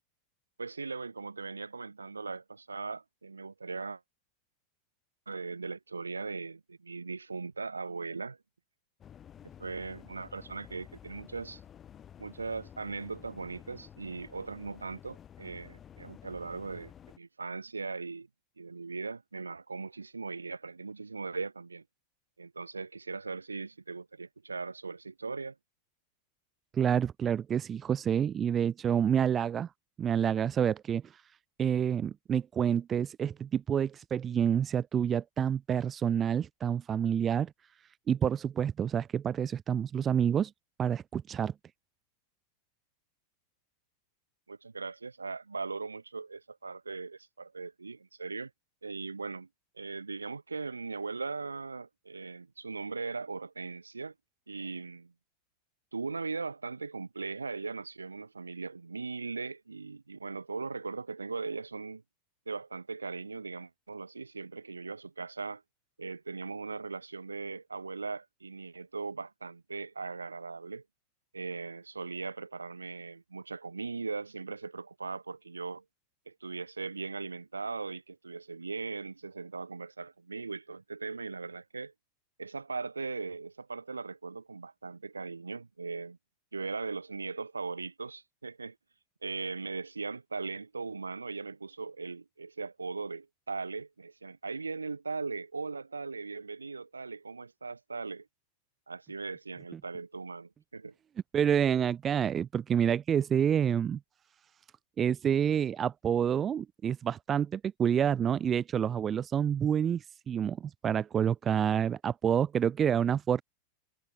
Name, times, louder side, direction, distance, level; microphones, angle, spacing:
voice 1, 0.6-4.0 5.3-8.4 9.6-11.6 12.2-18.3 18.6-21.8 22.4-25.6 44.5-48.5 48.8-49.5 49.8-54.1 54.5-55.1 55.9-62.0 62.5-65.6 66.0-70.8 71.3-75.8 76.3-81.9 82.4-86.2 86.5-88.8 89.2-98.3 98.9-100.9, right 4 dB, 80° right, 3.9 m, -39 dB
sound 1, 9.0-17.2, left 9 dB, 25° left, 6.2 m, -52 dB
voice 2, 26.7-29.7 30.0-31.0 31.6-37.5 38.1-40.5 40.8-41.5 101.3-104.0 105.0-113.4, right 8 dB, 25° right, 0.9 m, -28 dB
figure-of-eight pair, 90°, 0 cm